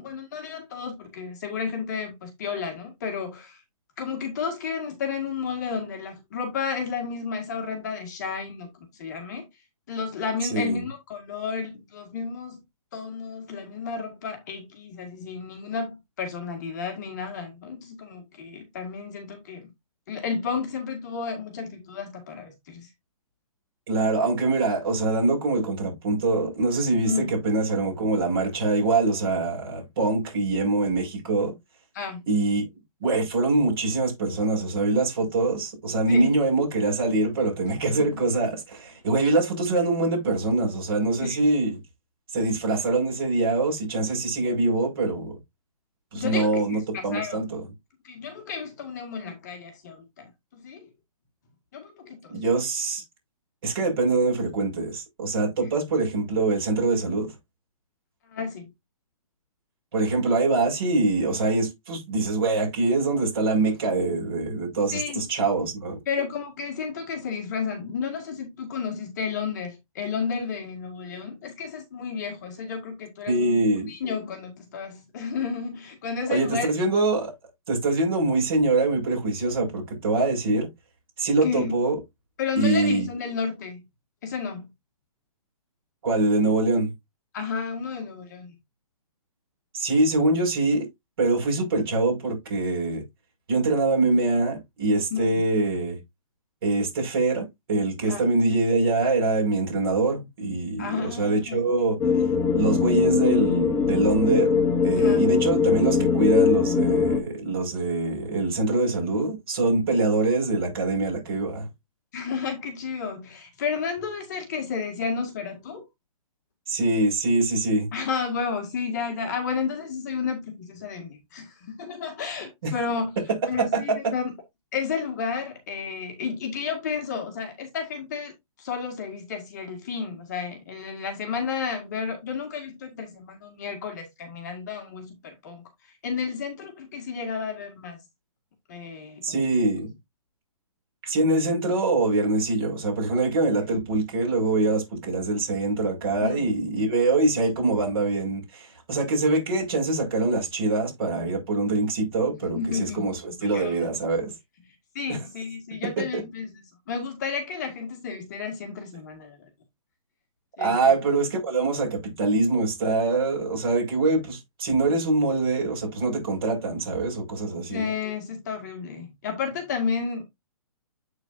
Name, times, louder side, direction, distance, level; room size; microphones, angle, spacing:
voice 1, 0.0-3.6 4.0-8.7 9.0-9.5 9.9-12.6 12.9-19.7 20.1-22.9 27.1-27.3 31.9-32.2 36.1-36.3 38.0-38.2 41.2-41.4 46.1-46.5 46.9-47.4 48.0-50.9 51.7-52.4 55.6-55.7 58.3-58.7 64.9-65.2 66.1-76.7 81.4-81.7 82.4-83.8 84.2-84.7 87.3-88.5 95.1-95.4 98.0-98.3 100.8-101.6 105.0-105.2 112.1-115.8 117.9-123.1 123.5-124.3 124.7-128.3 128.6-135.6 136.0-138.0 138.7-139.4 146.2-146.4 152.5-153.2 153.4-153.9 154.9-156.5 156.9-159.4 160.6-160.9 167.7-170.2, left 6 dB, 30° left, 1.9 m, -32 dB
voice 2, 10.5-10.8 23.9-31.5 32.3-32.7 33.0-41.8 42.3-45.4 46.1-47.7 52.3-53.0 53.6-57.3 59.9-66.0 73.3-73.9 76.3-77.3 77.7-80.7 81.2-82.0 82.6-83.1 86.0-86.9 89.7-90.9 91.2-93.0 93.5-96.0 96.6-102.0 102.5-104.5 104.8-111.6 116.7-117.9 122.6-122.7 123.6-123.8 139.2-139.9 141.0-154.3 155.1-155.2 156.0-156.2 160.6-167.9, right 3 dB, 40° right, 5.5 m, -24 dB
sound 1, 102.0-107.2, left 6 dB, 5° left, 0.9 m, -21 dB
8.0 x 6.7 x 2.7 m
hypercardioid pair, 175°, 18 cm